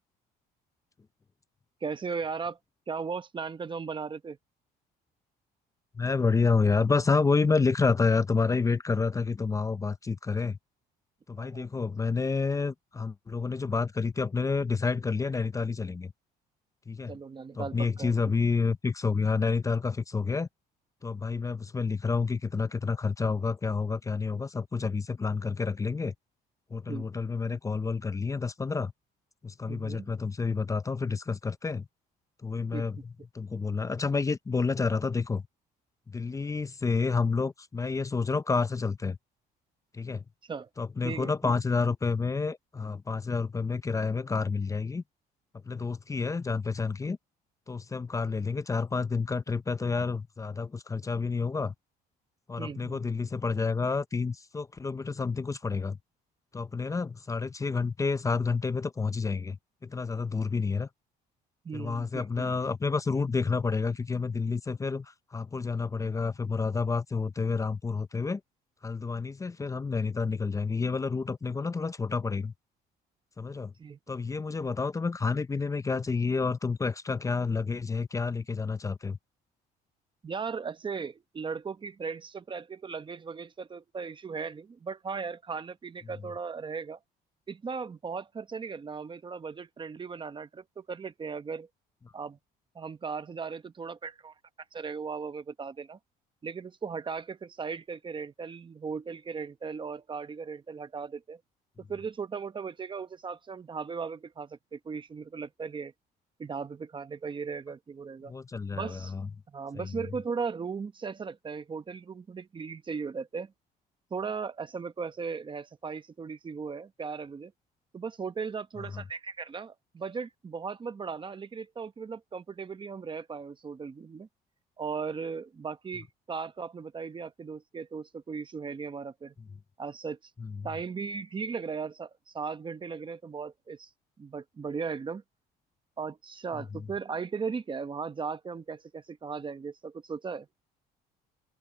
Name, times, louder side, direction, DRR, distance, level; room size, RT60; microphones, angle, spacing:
voice 1, 1.8-2.6 2.9-4.4 11.4-11.7 17.1-18.1 26.9-27.1 29.7-30.1 32.7-33.0 40.4-40.7 41.0-41.5 52.6-53.1 61.6-62.5 73.8-74.0 80.2-87.0 87.5-91.7 92.1-92.4 92.7-94.3 94.7-96.0 96.4-101.4 101.9-105.9 106.4-108.3 108.7-109.1 109.5-113.5 114.1-117.5 117.9-124.3 124.8-129.3 129.8-130.2 130.6-133.9 134.2-135.2 136.0-140.5, right 5 dB, 30° right, 1.1 m, -37 dB
voice 2, 5.9-10.6 11.3-16.1 16.9-17.2 17.5-20.5 21.0-26.1 26.7-28.9 29.4-31.9 32.4-35.4 36.1-39.2 39.9-40.2 40.8-45.0 45.5-47.2 47.7-51.7 52.5-56.0 56.5-60.9 61.7-68.4 68.8-72.5 73.4-73.7 74.1-79.2 108.2-109.3 109.7-110.0 118.9-119.0 130.4-130.7 136.5-136.9, left 4 dB, 20° left, 0.6 m, -29 dB
open air
cardioid pair, 110°, 17 cm